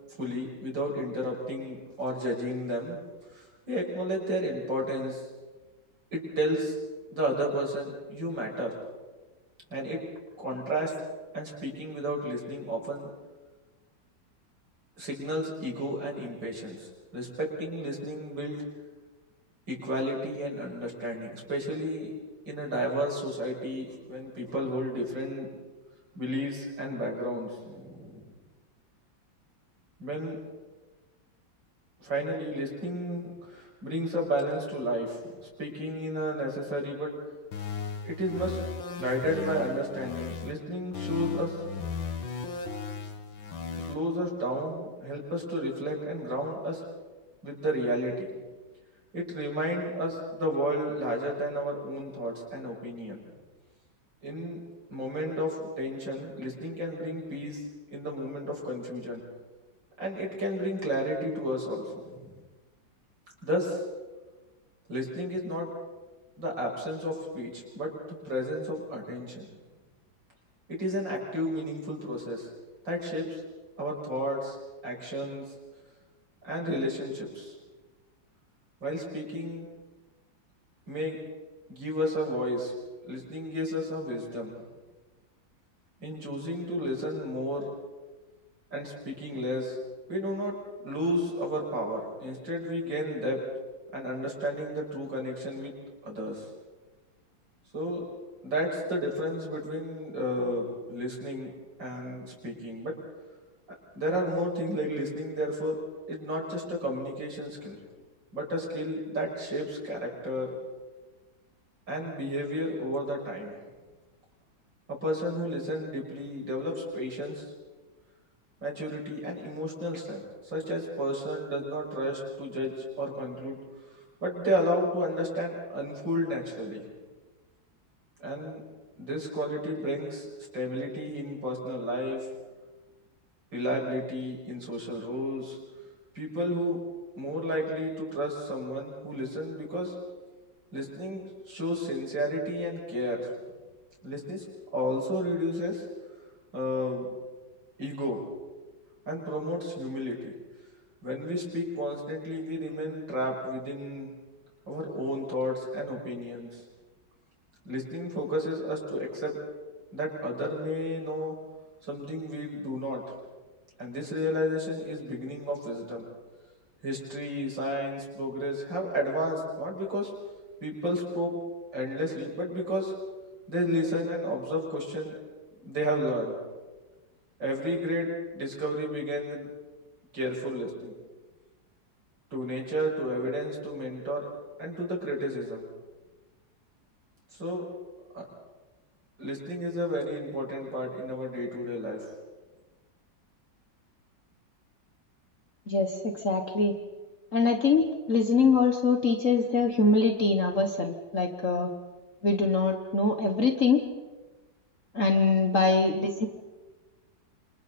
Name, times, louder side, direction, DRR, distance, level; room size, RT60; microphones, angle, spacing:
voice 1, 0.1-3.0 3.3-5.2 6.1-6.7 7.1-8.7 9.7-10.0 10.4-11.0 11.3-13.1 15.0-18.6 19.7-22.1 22.5-25.5 26.2-28.3 30.0-30.4 32.0-37.2 38.0-38.6 39.0-41.6 43.8-46.8 47.4-48.4 49.1-53.2 54.2-54.6 54.9-57.6 57.9-59.2 60.0-62.3 63.4-63.8 64.9-65.7 66.4-69.5 70.7-72.5 72.9-73.4 73.8-74.6 74.8-75.4 76.4-77.5 78.8-79.7 80.9-81.2 81.7-82.8 83.0-84.5 86.0-87.7 88.7-89.8 90.1-93.4 93.9-95.7 96.0-96.5 97.7-98.0 98.4-101.5 101.8-102.9 103.9-105.8 106.1-107.8 108.3-110.6 111.9-113.5 114.9-117.5 118.6-123.6 123.9-126.8 128.2-128.6 129.0-130.3 130.5-132.3 133.5-135.6 136.2-136.8 137.2-139.9 140.7-143.3 144.0-145.9 146.5-147.1 147.8-148.2 149.1-150.3 151.0-154.1 154.7-156.6 157.7-159.4 159.9-161.4 161.9-163.2 163.8-166.0 166.8-170.1 170.6-171.4 171.7-172.9 173.5-175.1 175.6-176.4 177.4-179.5 180.1-180.9 182.3-184.3 184.6-185.6 187.3-187.6 188.1-188.3 189.2-192.1, equal, 65° right, -2 dB, 7.0 m, -32 dB
sound 1, 37.5-40.5 40.9-43.9, left 5 dB, 80° left, 2.4 m, -36 dB
voice 2, 195.7-196.7 197.3-201.7 202.2-203.8 204.9-206.3, left 4 dB, 45° left, 5 dB, 1.5 m, -24 dB
28.5 x 27.5 x 4.3 m, 1.2 s
omnidirectional pair, 2.1 m